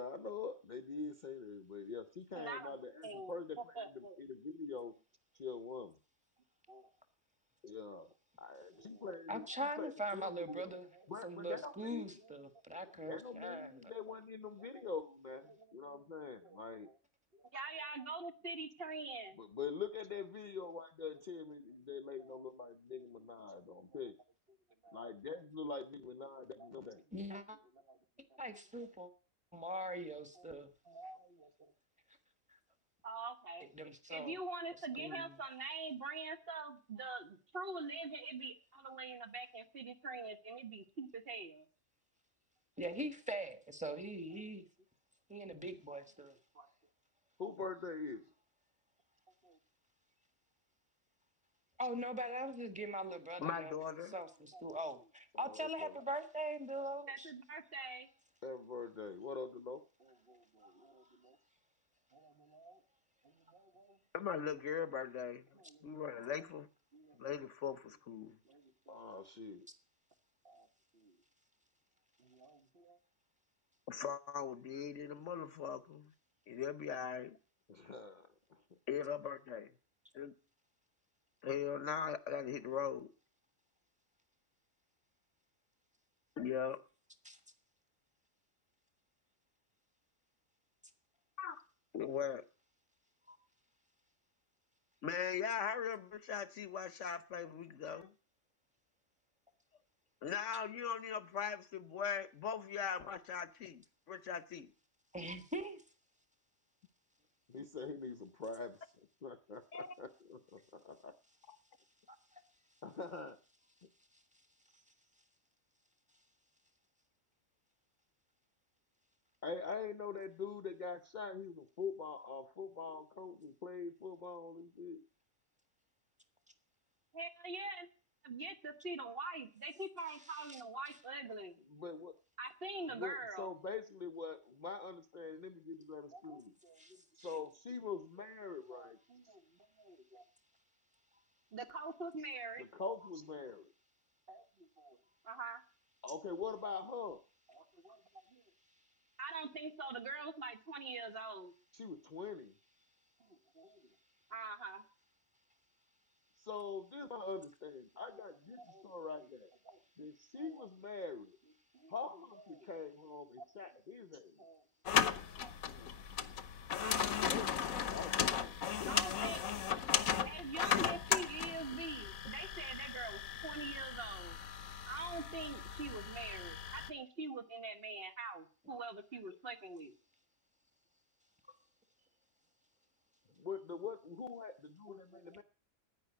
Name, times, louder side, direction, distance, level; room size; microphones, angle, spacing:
voice 1, 0.0-4.9 5.3-6.0 7.6-9.5 9.8-10.8 11.1-12.1 13.1-16.9 19.4-24.1 24.9-27.0 47.4-48.3 55.3-55.9 58.4-59.8 66.1-66.3 68.9-69.7 77.7-78.6 107.5-111.1 112.8-113.4 113.8-113.9 119.4-125.0 131.7-132.1 132.9-136.5 137.2-139.0 142.6-143.7 146.0-147.2 151.7-152.5 156.4-159.5 160.0-161.4 161.9-164.4 167.3-168.6 183.4-185.4, left 5 dB, 45° left, 0.7 m, -45 dB
voice 2, 2.3-3.3 3.7-4.2 6.7-6.9 8.7-9.1 9.9-10.0 10.5-11.0 12.2-12.3 13.5-13.6 15.9-16.0 16.4-16.6 16.8-17.0 17.3-19.4 21.1-21.2 22.2-23.1 23.5-24.0 24.8-25.1 26.6-27.0 27.3-27.4 27.9-28.0 28.3-28.4 29.7-29.8 30.3-30.5 30.9-31.7 33.0-33.7 34.1-41.7 46.5-46.7 47.4-47.5 49.4-49.6 54.5-54.6 56.8-58.1 60.0-61.4 62.5-62.8 63.8-64.0 65.5-66.0 66.4-66.5 66.9-67.3 68.4-69.0 70.4-70.7 70.9-71.2 72.4-73.0 127.1-127.9 128.2-131.6 132.4-133.5 136.1-137.3 138.7-140.2 141.5-142.6 144.3-145.0 145.2-145.6 147.5-148.0 148.3-148.4 149.2-151.5 153.3-153.9 154.3-154.8 158.0-158.2 158.6-158.9 159.7-160.1 160.4-160.7 161.7-161.9 162.5-162.7 163.4-163.5 164.4-164.6 165.4-166.0 166.8-167.2 168.9-169.4 170.2-174.4 174.8-179.9 184.9-185.4, right 3 dB, 45° right, 1.3 m, -46 dB
voice 3, 9.3-10.9 11.2-13.9 27.1-27.6 28.4-29.1 29.5-30.7 33.7-34.3 35.0-35.3 42.8-44.6 45.3-46.4 51.8-53.8 54.1-57.3 60.6-60.7 87.2-87.4 93.3-93.4 105.1-105.7 112.1-112.2 114.7-114.8 130.5-130.6 136.8-136.9 137.2-137.3, equal, 5° right, 1.3 m, -42 dB
voice 4, 53.4-54.1 64.1-65.4 65.8-66.7 67.2-68.4 73.9-76.1 76.5-77.4 78.9-79.6 80.2-80.3 81.4-83.1 86.4-86.8 91.4-91.6 91.9-92.4 95.0-98.1 100.2-104.7 107.6-107.7 109.7-109.9 111.5-111.6, left 8 dB, 65° left, 1.1 m, -40 dB
sound 1, 164.9-176.9, left 8 dB, 80° left, 1.3 m, -36 dB
10.0 x 9.4 x 9.3 m
omnidirectional pair, 1.4 m